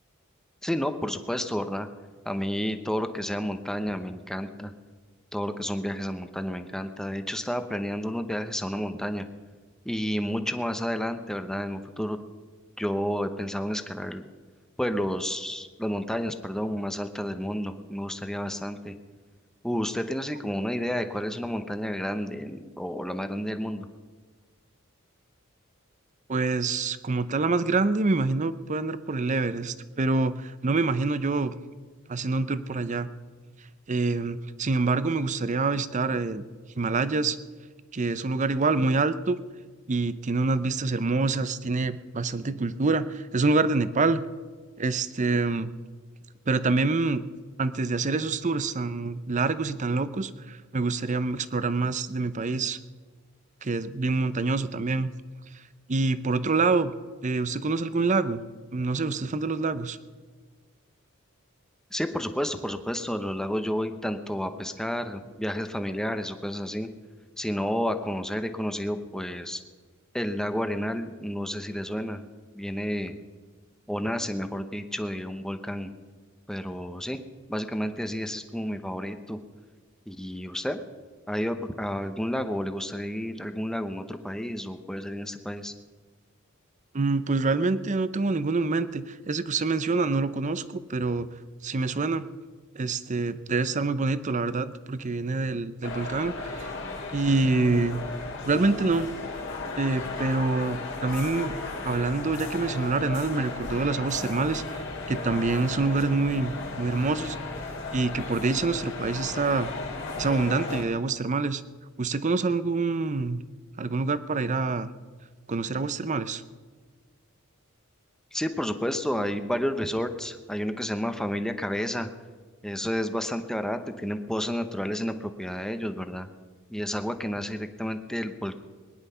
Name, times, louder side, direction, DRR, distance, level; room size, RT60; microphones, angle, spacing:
voice 1, 0.6-1.9 2.3-4.7 5.3-9.3 9.8-12.2 12.8-14.2 14.8-18.9 19.6-23.9 61.9-66.9 67.4-69.6 70.1-72.3 72.5-73.1 73.9-75.9 76.5-77.2 77.5-79.4 80.1-80.8 81.3-85.7 118.3-122.1 122.6-126.3 126.7-128.6, equal, 5° left, 8 dB, 0.8 m, -31 dB
voice 2, 26.3-31.5 32.1-33.1 33.9-36.4 36.8-37.4 37.9-39.4 39.9-44.2 44.8-45.7 46.5-47.2 47.6-52.8 53.6-55.1 55.9-56.9 57.2-58.4 58.7-60.0 86.9-91.3 91.6-92.3 92.8-96.7 97.1-98.0 98.4-99.1 99.7-101.6 101.8-107.4 107.9-109.7 110.2-111.6 112.0-113.4 113.8-114.9 115.5-116.4, right 3 dB, 35° right, 14 dB, 0.6 m, -26 dB
sound 1, 95.8-110.8, left 3 dB, 60° left, 2.9 m, -35 dB
21.0 x 10.5 x 5.6 m, 1.5 s
head